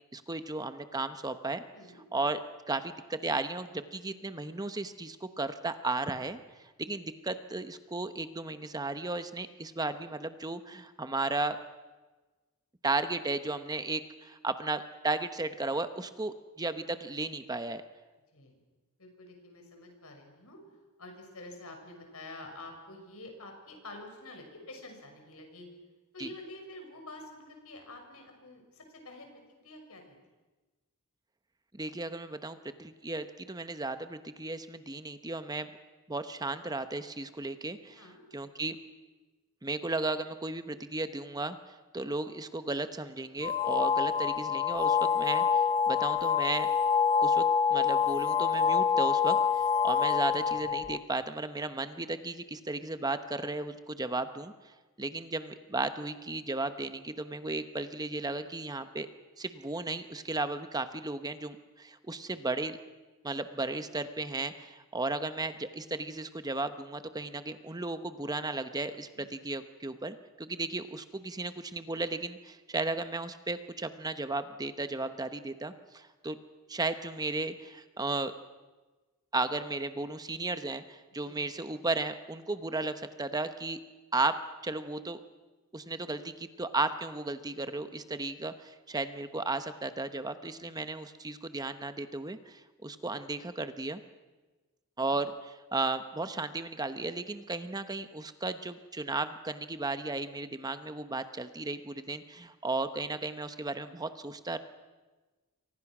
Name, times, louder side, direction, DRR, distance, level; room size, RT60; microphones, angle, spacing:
voice 1, 0.1-1.6 2.1-2.4 2.7-6.4 6.8-11.6 12.8-17.8 26.2-26.3 31.7-35.7 36.1-38.1 38.3-38.8 39.6-46.7 47.2-54.7 55.0-59.1 59.4-62.8 63.2-76.4 76.7-78.3 79.3-83.8 84.1-84.4 84.6-85.2 85.7-94.0 95.0-104.6, right 2 dB, 15° right, 10 dB, 1.0 m, -35 dB
voice 2, 19.0-20.6 21.0-25.7 26.1-29.3 29.6-30.1 38.0-38.2 69.1-69.3 81.2-81.4 90.4-90.7, left 2 dB, 75° left, 3 dB, 6.1 m, -48 dB
sound 1, 43.4-51.0, left 6 dB, 20° left, 0.9 m, -26 dB
29.0 x 24.5 x 6.2 m, 1.2 s
head